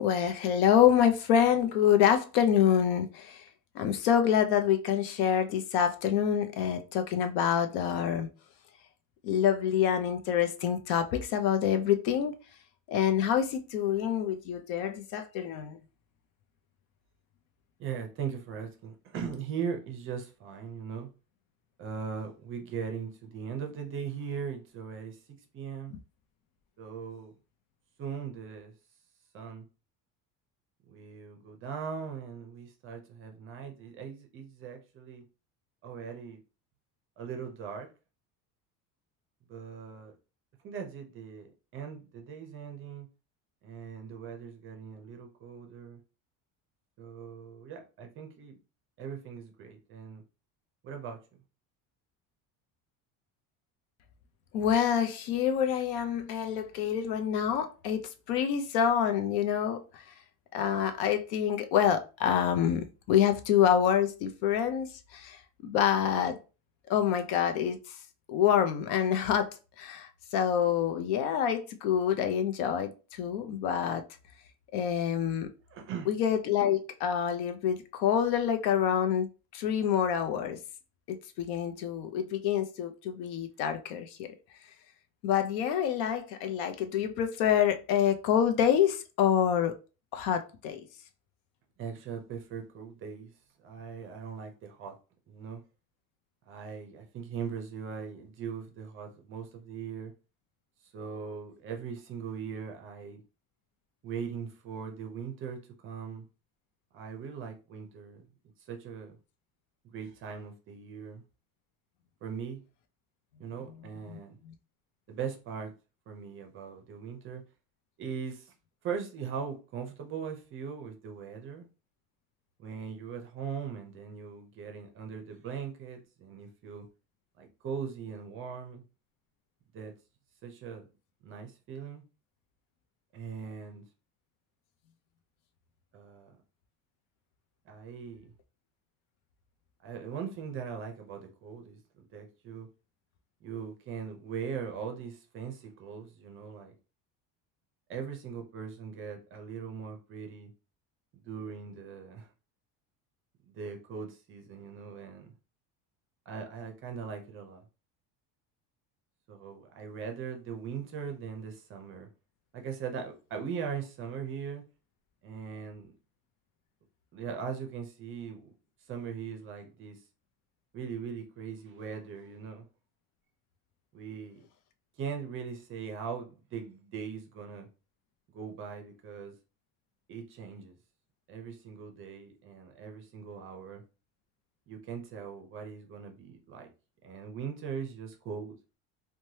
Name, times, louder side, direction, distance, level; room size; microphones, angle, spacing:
voice 1, 0.0-3.4 3.7-8.3 9.2-12.4 12.9-15.8 54.5-60.0 60.5-66.4 66.9-67.9 68.3-69.5 69.8-74.0 74.7-75.5 76.1-79.3 79.5-80.6 81.1-84.3 85.2-89.7 90.1-90.8 114.1-114.2 114.4-114.5, left 9 dB, 70° left, 0.6 m, -27 dB
voice 2, 17.8-21.1 21.8-25.2 25.5-25.9 26.8-27.3 28.0-28.7 29.3-29.7 30.9-35.2 35.8-36.4 37.2-37.9 39.5-40.1 40.6-43.1 43.6-46.0 47.0-48.6 49.0-50.2 50.8-51.2 75.7-76.1 91.8-93.3 93.6-95.0 95.3-95.6 96.5-100.1 100.9-103.2 104.0-106.3 106.9-108.2 108.7-109.2 109.8-111.2 112.2-112.6 113.4-114.4 115.1-115.7 116.1-117.4 118.0-118.5 118.8-121.7 122.6-126.9 127.4-128.8 129.7-129.9 130.4-130.8 131.2-132.0 133.1-133.9 135.9-136.3 137.7-138.3 139.8-142.7 143.4-146.7 147.9-150.5 151.2-152.3 153.5-155.3 156.3-157.6 159.3-162.1 162.5-164.6 165.2-165.9 167.1-168.5 168.9-170.0 170.7-172.7 173.9-174.4 175.0-177.7 178.3-179.3 180.1-180.8 181.3-183.8 184.7-186.7 187.0-188.5, right 6 dB, 35° right, 0.5 m, -40 dB
3.1 x 2.2 x 2.7 m
cardioid pair, 165°, 38 cm